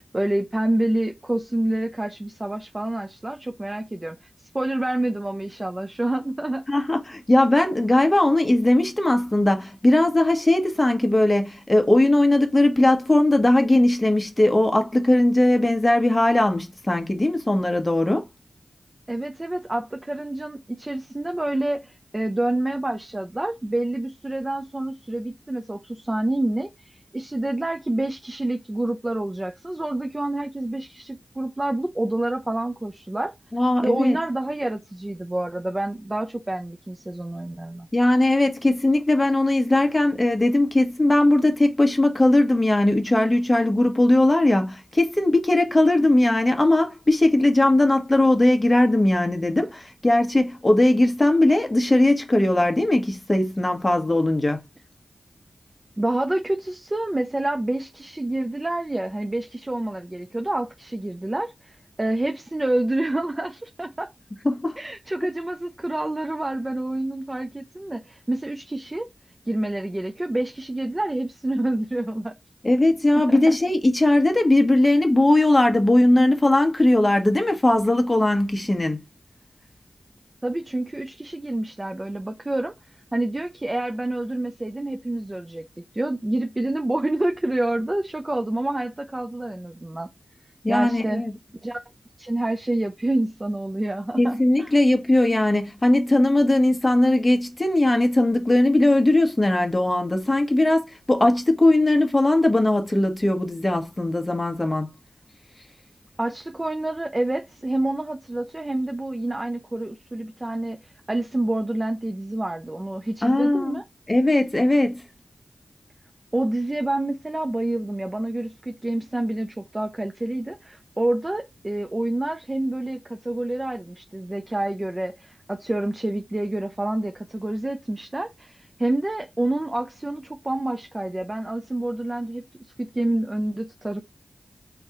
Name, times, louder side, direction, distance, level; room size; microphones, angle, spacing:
voice 1, 0.0-4.2 4.5-6.8 19.1-33.3 33.8-37.9 56.0-64.1 64.8-69.1 69.5-72.3 73.2-73.6 80.4-82.7 83.1-85.7 85.9-90.1 90.7-91.2 91.6-91.8 92.2-94.7 106.2-113.8 116.3-134.0, right 1 dB, 25° right, 0.5 m, -27 dB
voice 2, 6.7-18.2 33.5-34.1 37.9-54.6 64.4-64.8 72.6-79.0 90.6-91.3 94.2-104.9 113.2-113.8 114.1-115.0, left 1 dB, 25° left, 1.2 m, -19 dB
3.9 x 2.9 x 3.7 m
cardioid pair, 60°, 0 cm